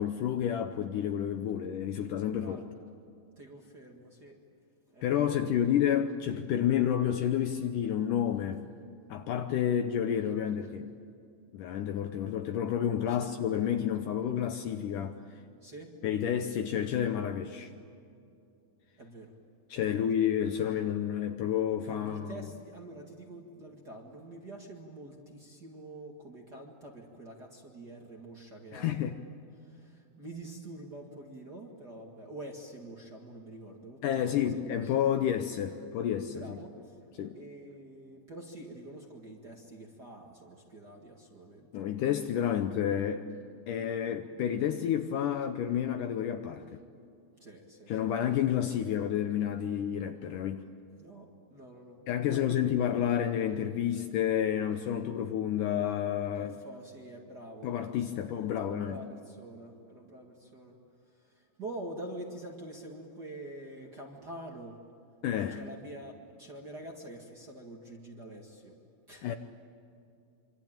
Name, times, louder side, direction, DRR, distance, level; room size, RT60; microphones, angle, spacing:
voice 1, 0.0-2.6 5.0-8.7 9.1-10.9 11.5-15.1 16.0-17.7 19.7-22.4 28.7-29.1 34.0-36.6 37.2-37.4 41.7-43.2 43.7-46.6 47.9-50.6 52.1-56.6 57.6-59.0 65.2-65.6 69.2-69.4, left 9 dB, 70° left, 7 dB, 2.1 m, -30 dB
voice 2, 2.4-2.7 3.4-4.4 4.9-5.9 13.1-13.3 15.6-15.9 19.0-19.4 19.9-20.1 21.9-29.0 29.6-34.9 35.7-35.8 36.3-37.0 37.3-41.9 47.4-48.0 51.0-53.0 56.4-60.8 61.1-64.8 65.5-68.8 69.1-69.3, right 1 dB, 35° right, 0 dB, 1.8 m, -46 dB
26.0 x 25.0 x 8.9 m, 2.5 s
omnidirectional pair, 4.4 m